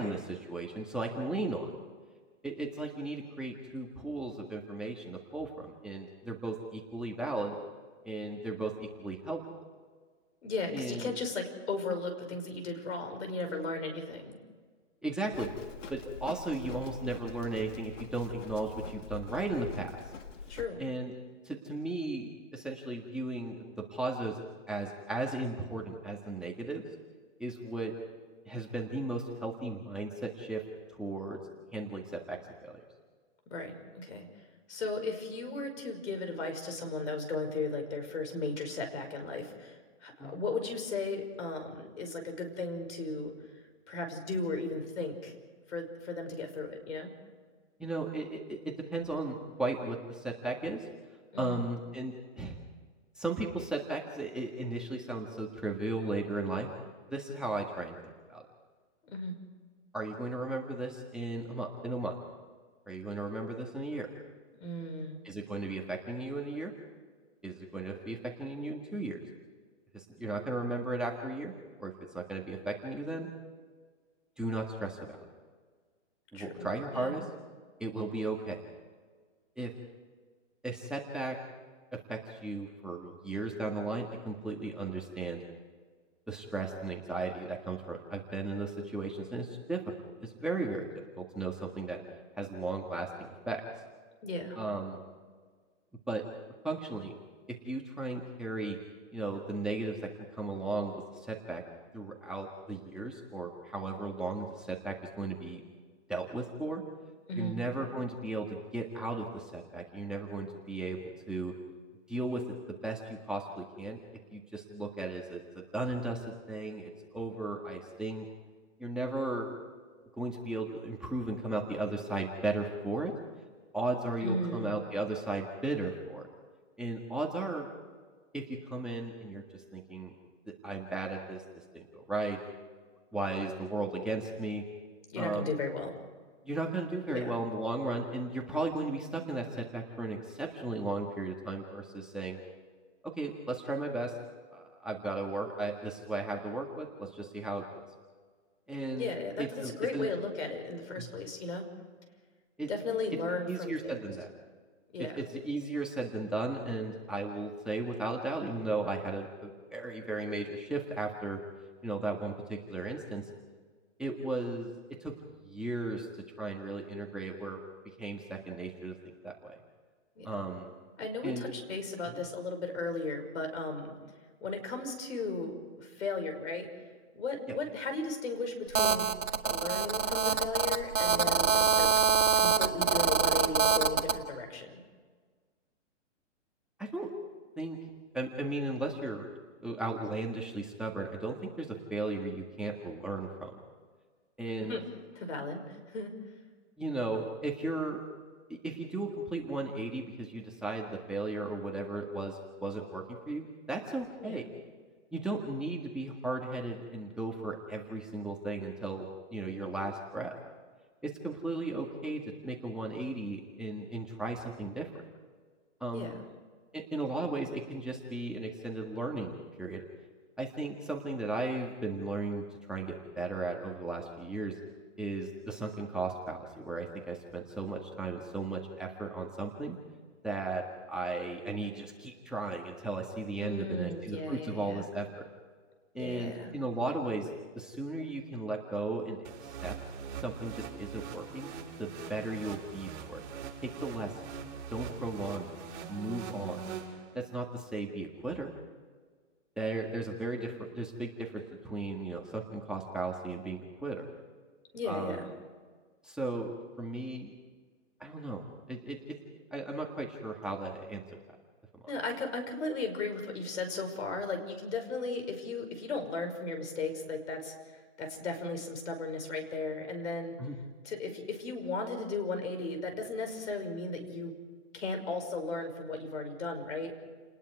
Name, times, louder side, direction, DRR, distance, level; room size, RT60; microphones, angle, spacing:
voice 1, 0.0-1.7 2.4-7.6 8.0-9.4 10.7-11.1 15.0-15.5 15.9-20.0 20.8-21.1 21.4-24.4 24.7-26.8 27.4-27.9 28.4-30.6 31.0-31.4 31.7-32.8 40.2-40.4 47.8-50.8 51.4-52.6 53.2-56.7 57.1-58.0 58.3-58.4 59.9-62.2 62.9-64.1 65.2-66.7 67.4-69.2 69.9-71.5 71.8-73.3 74.4-75.2 76.3-77.2 77.8-78.6 79.6-79.7 80.6-81.4 81.9-85.4 86.3-89.8 90.2-90.9 91.2-92.0 92.4-93.6 94.6-95.0 96.1-96.2 96.6-97.1 97.5-98.8 99.1-101.6 101.9-105.6 106.1-106.8 107.3-111.5 112.1-112.4 112.8-114.0 114.3-118.3 118.8-119.6 120.2-123.1 123.7-126.3 126.8-127.7 128.3-130.1 130.5-131.4 131.7-132.4 133.1-134.6 135.2-135.5 136.4-142.4 143.0-144.1 144.5-147.8 148.7-149.1 149.4-150.1 151.0-151.1 152.6-152.7 153.5-154.3 155.0-161.4 161.8-163.3 164.0-164.7 165.0-165.2 165.4-166.1 166.4-167.6 168.0-168.9 169.2-169.6 170.2-170.7 171.2-171.4 172.1-172.2 186.8-187.1 187.6-187.8 188.1-189.3 189.6-193.5 194.4-194.8 196.8-198.0 198.5-204.4 205.1-210.3 211.0-214.9 215.8-216.1 216.7-219.8 220.4-224.5 225.0-229.8 230.2-235.2 235.9-237.3 237.5-239.7 240.2-241.5 241.8-243.2 243.6-244.3 244.7-245.5 245.9-246.7 247.1-248.5 249.6-254.1 254.9-255.3 256.0-257.3 258.0-259.2 259.5-261.2 270.4-270.6, right 2 dB, ahead, -1 dB, 1.7 m, -36 dB
voice 2, 10.4-14.3 20.5-20.8 33.5-34.3 34.7-39.7 40.0-43.3 43.9-45.3 45.7-47.1 51.3-51.6 59.1-59.4 64.5-65.2 76.3-77.2 94.2-94.6 107.3-107.6 124.2-124.8 135.1-136.0 137.1-137.4 148.9-151.6 152.7-154.1 154.9-155.2 170.2-170.3 171.0-173.9 174.4-176.7 177.1-179.1 179.4-181.9 182.4-184.8 194.7-194.8 195.1-196.1 204.2-204.4 215.9-216.2 233.4-234.9 236.0-236.5 254.7-255.3 261.9-270.4 270.8-274.3 274.7-276.9, left 3 dB, 65° left, 6 dB, 5.8 m, -36 dB
Livestock farm animals working animals, 15.3-20.7, left 4 dB, 85° left, 2.0 m, -44 dB
Telephone, 178.7-184.2, right 5 dB, 85° right, 1.8 m, -25 dB
sound 1, 239.2-247.4, right 6 dB, 35° right, 5.6 m, -42 dB
30.0 x 20.0 x 4.8 m, 1.5 s
hypercardioid pair, 150°, 36 cm